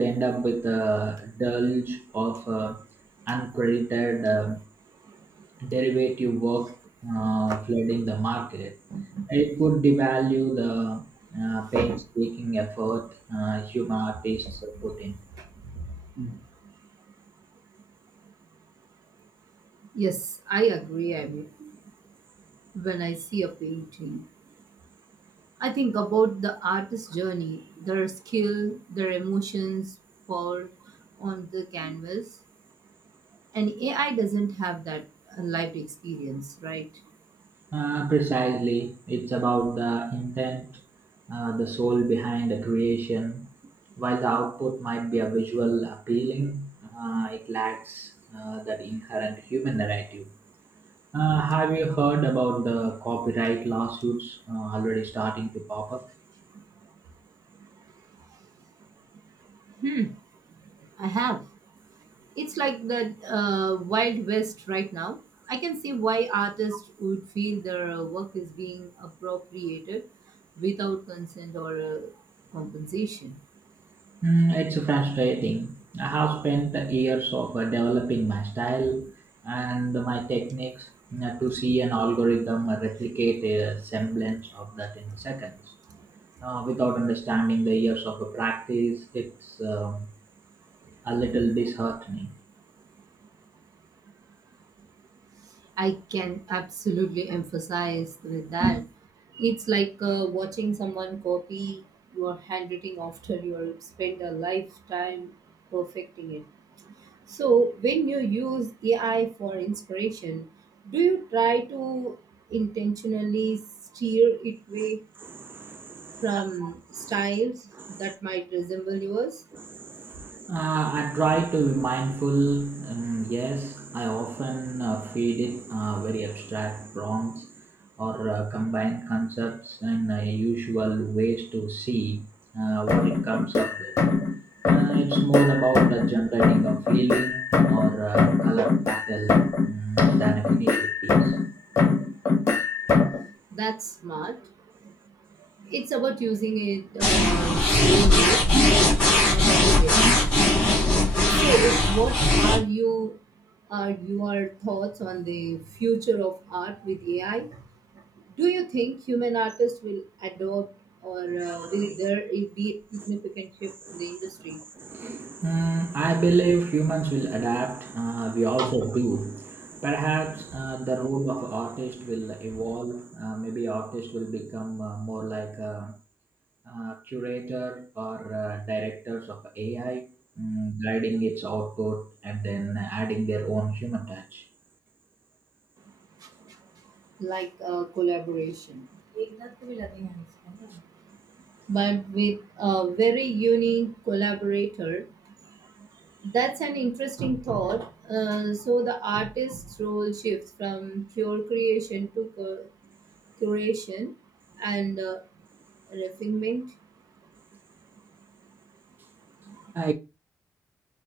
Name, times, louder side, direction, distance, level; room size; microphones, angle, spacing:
voice 1, 0.0-2.8 3.3-4.6 5.6-6.8 7.0-8.8 9.3-15.2 21.6-21.7 27.8-27.9 31.8-31.9 37.7-40.7 41.3-43.5 44.0-50.3 51.1-56.1 74.2-79.1 79.4-85.7 86.4-90.1 91.0-92.3 98.6-98.8 114.8-114.9 115.2-116.4 116.9-117.2 117.9-118.1 119.7-127.5 128.0-132.3 132.5-134.0 134.7-141.4 150.0-150.2 161.3-162.0 163.6-176.0 176.7-180.1 180.4-184.5 209.7-209.9, right 4 dB, 35° right, 0.5 m, -27 dB
voice 2, 8.9-9.3 11.7-12.0 16.2-16.4 19.9-20.2 20.5-21.4 22.7-24.2 25.6-29.9 30.3-30.7 31.2-32.2 33.5-35.0 35.4-36.8 59.8-60.1 61.0-61.4 62.4-65.2 65.5-70.0 70.6-72.1 72.5-73.4 95.8-98.8 99.4-101.8 102.2-103.7 104.0-105.3 105.7-106.4 107.4-110.4 110.9-112.1 112.5-113.6 114.0-115.0 116.2-116.7 117.1-117.5 118.0-119.3 138.6-138.7 143.5-143.8 144.0-144.4 145.7-147.6 147.9-148.4 149.2-150.2 150.9-153.1 153.7-157.5 158.4-160.7 161.0-164.6 168.6-168.7 187.2-188.8 189.2-190.6 191.7-195.0 196.2-202.6 203.4-204.1 204.6-205.2 205.9-206.6, right 6 dB, 80° right, 0.8 m, -28 dB
sound 1, 132.9-134.4 134.6-136.1 136.4-139.7 140.0-141.5 141.8-143.2, left 4 dB, 45° left, 1.2 m, -22 dB
sound 2, 147.0-152.6, left 1 dB, 15° left, 2.8 m, -19 dB
6.2 x 2.6 x 3.1 m
wide cardioid pair, 145°, 6 cm